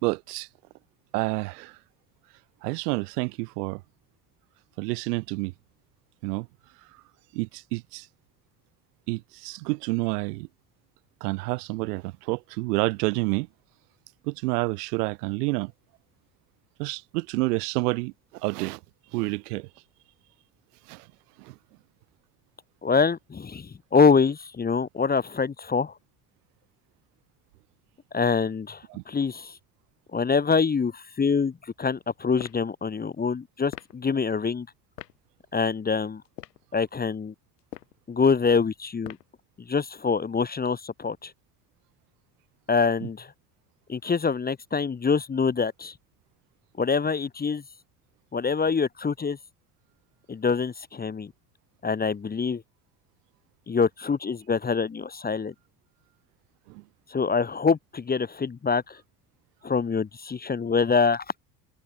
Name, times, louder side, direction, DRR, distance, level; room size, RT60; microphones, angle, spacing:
voice 1, 0.0-0.5 1.1-1.7 2.6-3.8 4.8-5.5 6.2-6.5 7.3-8.1 9.1-10.5 11.2-13.5 14.3-15.7 16.8-18.1 18.4-18.8 19.1-19.7 20.9-21.0 21.4-21.5 28.9-29.0 43.0-43.1 56.7-56.8, right 24 dB, 75° right, 2.9 m, -29 dB
voice 2, 22.8-25.9 28.1-29.6 30.1-34.7 35.5-36.2 36.7-37.3 38.1-39.2 39.7-41.3 42.7-43.3 43.9-45.9 46.8-47.6 48.3-49.4 50.3-51.3 51.8-52.6 53.7-55.5 57.1-59.0 59.6-61.2, left 5 dB, 20° left, 1.0 m, -25 dB
sound 1, 32.4-32.7 33.7-34.0 35.0-35.2 36.3-36.7 37.6-38.0 39.0-39.4, left 13 dB, 85° left, 6.8 m, -41 dB
open air
hypercardioid pair, 65°, 47 cm